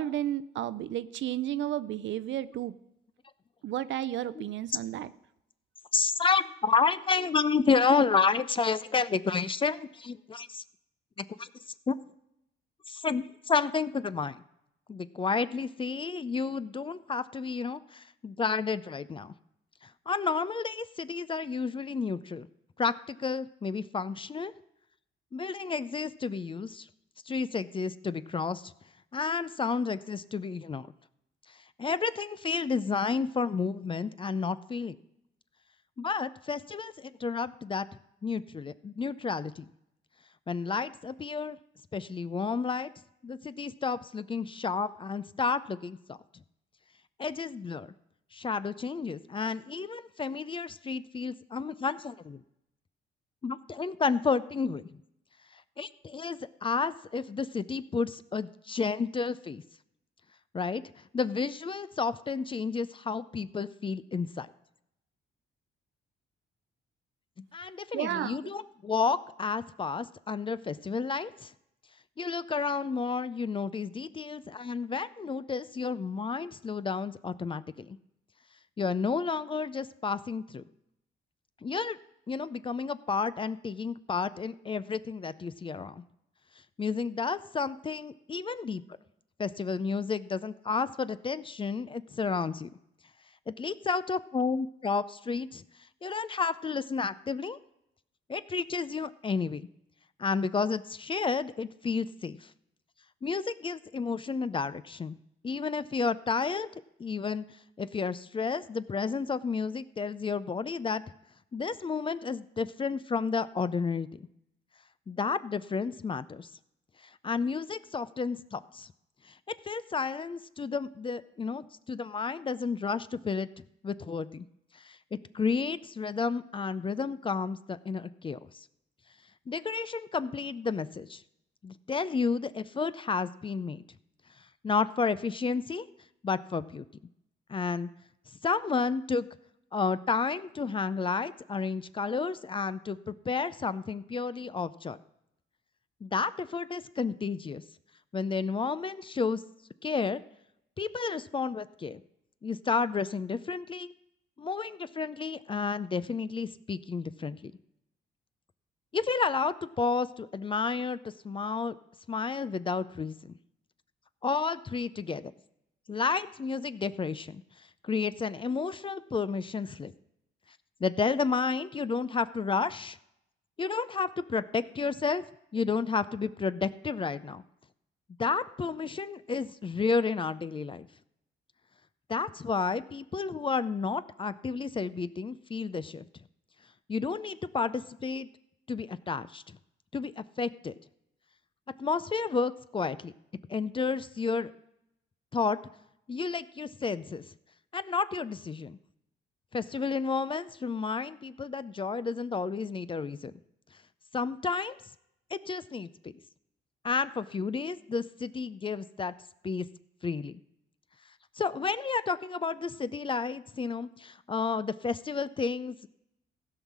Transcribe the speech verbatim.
in uh, be- like changing our behavior too. What are your opinions on that? So I think that you know lights, music, and decoration keep this decoration signal something to the mind. They quietly say you don't have to be, you know, guarded right now. On normal days, cities are usually neutral, practical, maybe functional. Building exists to be used, streets exist to be crossed, and sounds exist to be ignored. Everything feels designed for movement and not feeling. But festivals interrupt that neutral- neutrality. When lights appear, especially warm lights, the city stops looking sharp and start looking soft. Edges blur, shadow changes, and even familiar street feels un- unfamiliar, but in comforting way. It is as if the city puts a gentle face, right? The visuals often changes how people feel inside. And definitely, Yeah. you don't walk as fast under festival lights. You look around more, you notice details, and when you notice, your mind slows down automatically. You are no longer just passing through. You're, you know, becoming a part and taking part in everything that you see around. Music does something even deeper. Festival music doesn't ask for attention, it surrounds you. It leaks out of home, top streets. You don't have to listen actively, it reaches you anyway. And because it's shared, it feels safe. Music gives emotion a direction. Even if you're tired, even if you're stressed, the presence of music tells your body that this moment is different from the ordinary day. That difference matters. And music softens thoughts. It fills silence to the, the you know to the mind doesn't rush to fill it with wording. It creates rhythm and rhythm calms the inner chaos. Decoration complete the message. They tell you the effort has been made, not for efficiency, but for beauty. And someone took uh, time to hang lights, arrange colors, and to prepare something purely of joy. That effort is contagious. When the environment shows care, people respond with care. You start dressing differently, moving differently, and definitely speaking differently. You feel allowed to pause, to admire, to smile, smile without reason. All three together. Lights, music, decoration creates an emotional permission slip. They tell the mind you don't have to rush, you don't have to protect yourself, you don't have to be productive right now. That permission is rare in our daily life. That's why people who are not actively celebrating feel the shift. You don't need to participate to be attached, to be affected. Atmosphere works quietly. It enters your thought, you like your senses, and not your decision. Festival environments remind people that joy doesn't always need a reason. Sometimes it just needs space. And for few days, the city gives that space freely. So when we are talking about the city lights, you know, uh, the festival things,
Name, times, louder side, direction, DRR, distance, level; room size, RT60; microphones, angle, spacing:
voice 1, 0.0-2.7 3.6-5.1 67.9-68.4, right 12 dB, 70° right, 15 dB, 0.5 m, -32 dB
voice 2, 5.9-10.6 11.2-11.5 11.9-12.0 12.9-14.4 14.9-19.3 19.8-22.5 22.8-24.5 25.3-26.9 27.3-28.7 29.1-30.9 31.8-35.0 36.0-37.9 38.2-39.7 40.5-41.6 41.9-42.9 43.2-46.2 47.2-47.9 48.3-52.4 53.4-54.8 55.8-59.6 60.5-60.8 61.1-64.5 67.4-71.5 72.2-78.0 78.8-80.6 81.6-82.0 82.3-86.0 86.8-88.8 89.4-92.7 93.5-95.6 96.0-97.6 98.3-99.6 100.2-102.5 103.2-105.2 105.4-106.7 107.0-107.4 107.8-111.0 111.5-114.3 115.1-116.5 117.2-118.9 119.3-123.5 123.8-124.4 124.8-128.6 129.5-131.2 131.6-133.8 134.6-135.9 136.2-136.8 137.5-137.9 138.4-139.3 139.7-145.0 146.0-147.6 148.1-149.4 149.8-150.2 150.8-152.0 152.4-153.9 154.4-157.5 158.9-161.0 161.2-161.8 162.1-163.3 164.2-165.3 165.9-167.4 167.8-169.9 170.8-173.0 173.6-175.2 175.5-177.4 178.2-180.9 182.1-186.1 186.9-188.3 188.7-189.6 189.9-190.7 191.8-193.1 193.5-194.5 195.3-195.6 196.1-197.3 197.7-198.8 199.5-203.3 204.1-204.8 205.3-206.1 206.8-209.1 209.4-209.7 210.0-210.4 211.4-215.9, left 5 dB, 25° left, 16 dB, 0.4 m, -31 dB
15.5 x 5.6 x 6.0 m, 0.82 s
cardioid pair, 90°, 20 cm